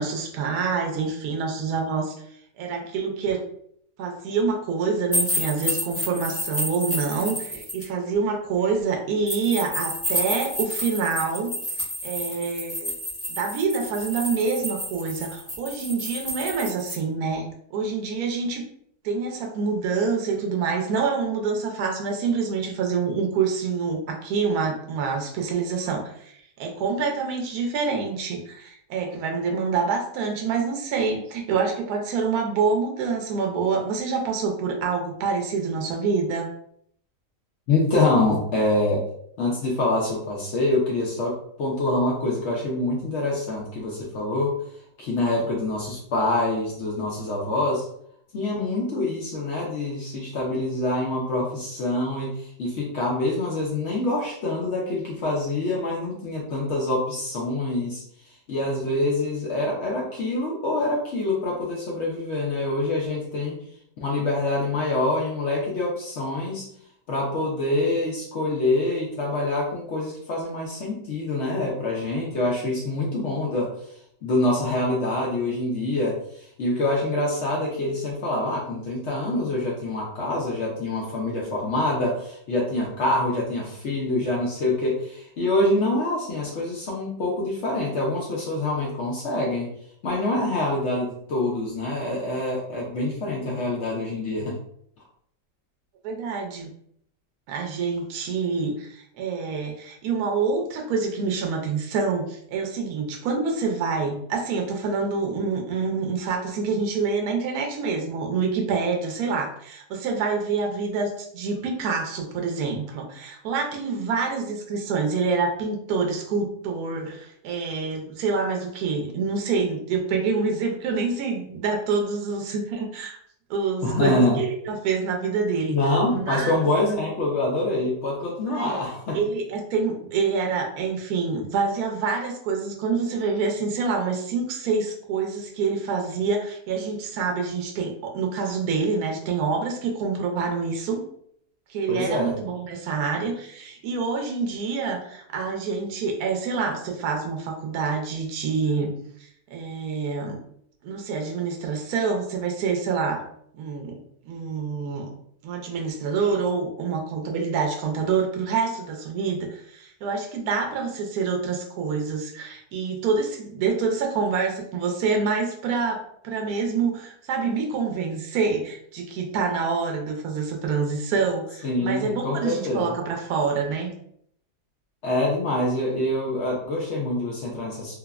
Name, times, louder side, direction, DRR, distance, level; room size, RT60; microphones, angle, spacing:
voice 1, 0.0-2.1 2.6-3.4 4.0-11.5 12.0-12.9 13.3-18.6 19.0-36.5 45.3-45.4 96.0-96.7 97.5-123.2 123.5-125.8 126.1-126.5 128.4-128.8 129.1-141.0 141.7-148.9 149.5-150.4 150.8-153.3 153.6-154.0 154.3-155.1 155.4-173.9, right 5 dB, 70° right, 1 dB, 1.0 m, -26 dB
sound 1, 5.1-7.8 9.3-16.9, equal, 15° left, 0.5 m, -30 dB
voice 2, 37.7-39.0 39.4-44.5 45.0-47.8 48.3-58.0 58.5-63.6 64.0-66.7 67.1-73.7 74.2-89.7 90.0-94.6 123.8-124.4 125.7-129.2 141.9-142.4 171.6-173.0 175.0-177.9, left 2 dB, 75° left, -3 dB, 0.6 m, -25 dB
3.3 x 2.0 x 2.3 m, 0.68 s
omnidirectional pair, 1.8 m